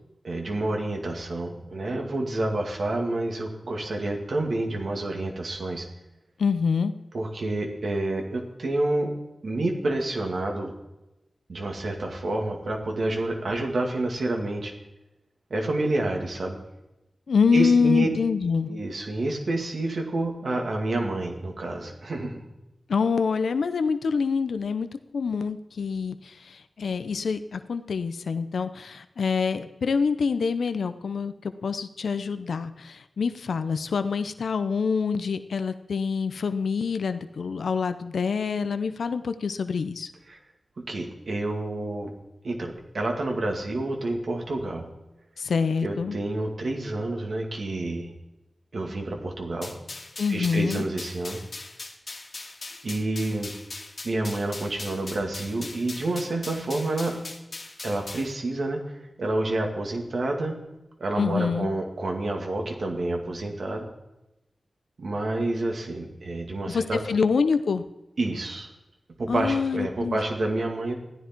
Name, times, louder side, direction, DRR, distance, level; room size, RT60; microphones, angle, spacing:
voice 1, 0.2-5.9 7.1-9.1 9.4-10.7 11.5-14.7 15.5-16.6 17.5-18.1 18.7-22.4 40.3-40.4 40.9-42.1 42.4-44.9 45.8-48.1 48.7-49.8 50.3-51.4 52.8-53.5 54.0-57.2 57.8-60.6 61.0-63.9 65.0-67.0 68.2-68.7 69.2-70.9, right 2 dB, 75° right, 2 dB, 2.3 m, -29 dB
voice 2, 6.4-6.9 17.3-18.7 22.9-24.9 25.1-40.1 45.4-46.2 50.2-50.8 61.2-61.7 66.7-67.8 69.3-70.2, left 5 dB, 90° left, 11 dB, 0.6 m, -26 dB
sound 1, 49.6-58.3, left 3 dB, 60° left, 2.1 m, -40 dB
14.5 x 10.0 x 4.5 m, 0.94 s
cardioid pair, 45°, 0 cm